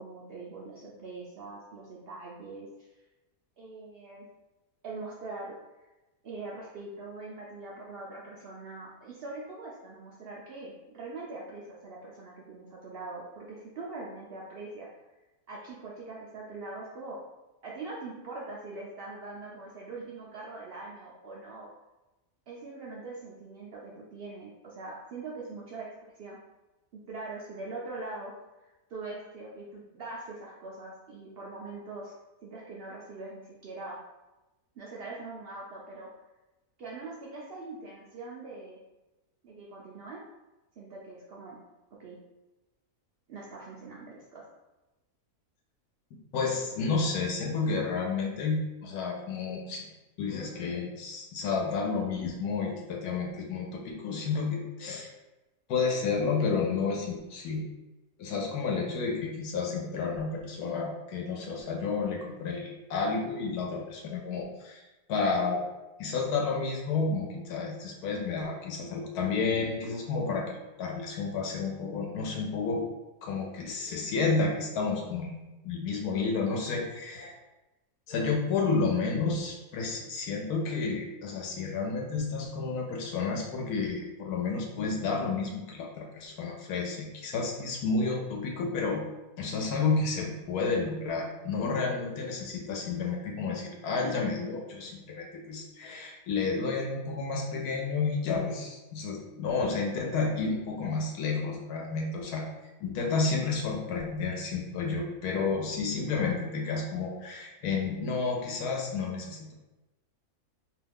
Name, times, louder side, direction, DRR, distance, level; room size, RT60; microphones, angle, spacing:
voice 1, 0.0-2.9 3.6-4.3 4.8-5.5 6.2-14.9 15.5-17.2 17.6-21.7 22.5-25.9 26.1-26.4 27.1-28.3 28.6-32.1 32.4-34.0 34.8-36.1 36.8-38.8 39.4-40.2 40.8-41.6 42.0-42.2 43.3-44.4, right 3 dB, 80° right, -4 dB, 0.5 m, -42 dB
voice 2, 46.3-49.8 50.2-55.1 55.7-57.6 58.2-64.8 65.1-65.6 66.0-70.5 70.8-72.8 73.2-77.4 78.1-89.0 89.4-102.4 102.8-109.5, left 4 dB, 90° left, 0 dB, 1.1 m, -31 dB
2.7 x 2.3 x 3.4 m, 1.0 s
omnidirectional pair, 1.6 m